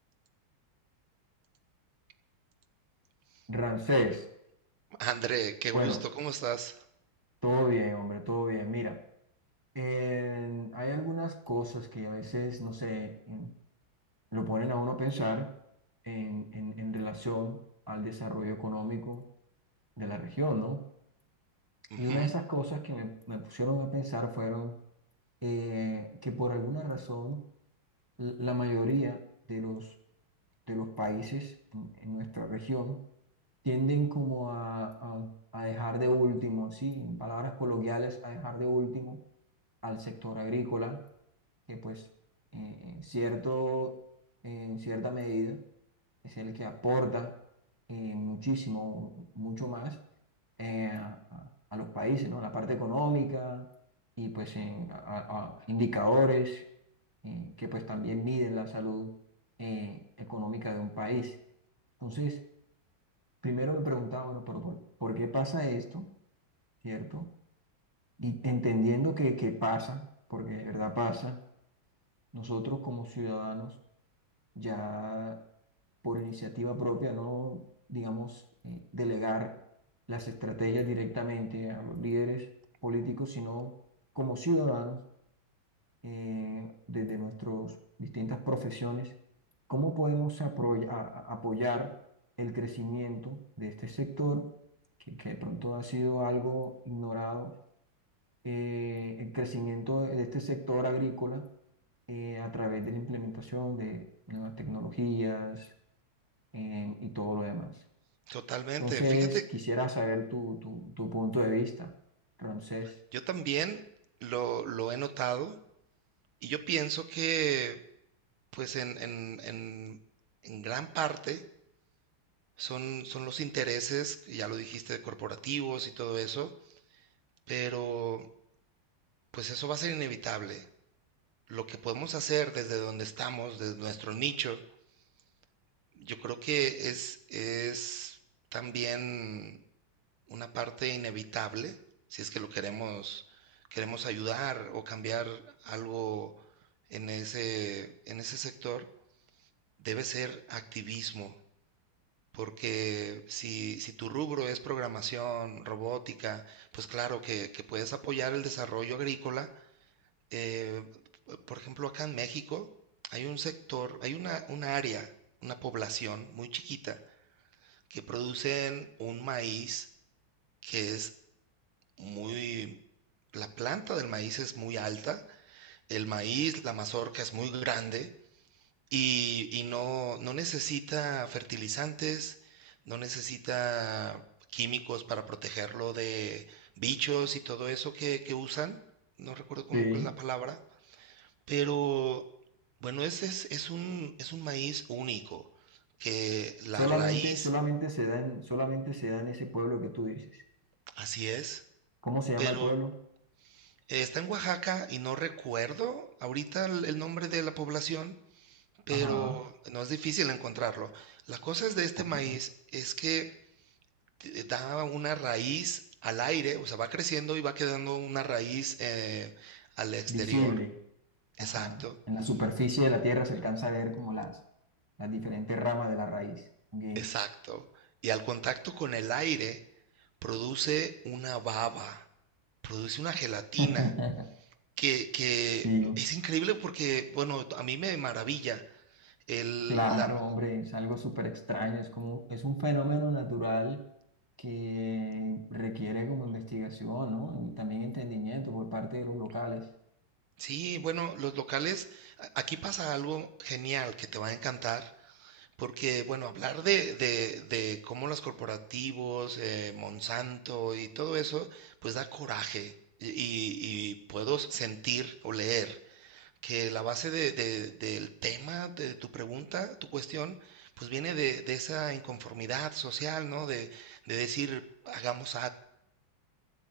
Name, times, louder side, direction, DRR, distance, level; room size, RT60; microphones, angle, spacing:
voice 1, 3.5-4.2 5.7-6.0 7.4-9.0 9.7-13.5 14.3-15.5 16.0-17.6 17.9-19.2 20.0-20.8 22.0-24.7 25.4-27.4 28.2-29.2 29.5-29.9 30.7-33.0 33.6-39.2 39.8-41.0 41.7-42.0 42.5-44.0 44.4-45.6 46.2-47.3 47.9-50.0 50.6-53.7 54.2-56.6 57.2-59.1 59.6-61.3 62.0-62.4 63.4-66.0 66.8-67.3 68.2-71.4 72.3-73.7 74.5-75.4 76.0-77.6 77.9-79.5 80.1-82.5 82.8-83.7 84.1-85.0 86.0-89.1 89.7-91.9 92.4-94.5 95.1-97.5 98.4-101.4 102.1-105.7 106.5-107.7 108.8-111.9 112.4-113.0 189.7-190.1 196.7-200.4 202.0-202.9 208.9-209.4 220.1-220.7 221.4-224.4 225.0-226.4 226.7-227.1 233.6-234.3 235.6-236.0 239.7-243.8 244.4-249.6, equal, 15° right, 5 dB, 0.8 m, -32 dB
voice 2, 5.0-6.8 21.9-22.3 108.3-109.4 113.1-113.8 114.2-115.6 116.4-117.8 118.5-120.0 120.4-121.4 122.6-126.5 127.5-128.3 129.3-130.7 131.5-134.6 136.0-138.2 138.5-139.6 140.3-141.8 142.1-143.2 143.7-146.3 146.9-148.9 149.8-151.4 152.3-159.7 160.3-160.9 161.3-162.7 163.0-165.1 165.4-167.0 167.6-169.9 170.6-171.1 172.0-172.8 173.3-178.1 178.9-184.2 184.5-188.8 189.2-190.6 190.9-192.2 192.8-195.4 196.0-197.5 201.0-201.6 202.4-202.7 203.5-208.6 208.9-213.3 214.2-220.5 221.4-222.0 227.0-229.6 230.2-232.0 232.6-233.9 234.8-240.1 250.4-262.7 263.0-275.5, right 10 dB, 85° right, 12 dB, 1.8 m, -34 dB
15.0 x 9.7 x 7.9 m, 0.78 s
omnidirectional pair, 2.2 m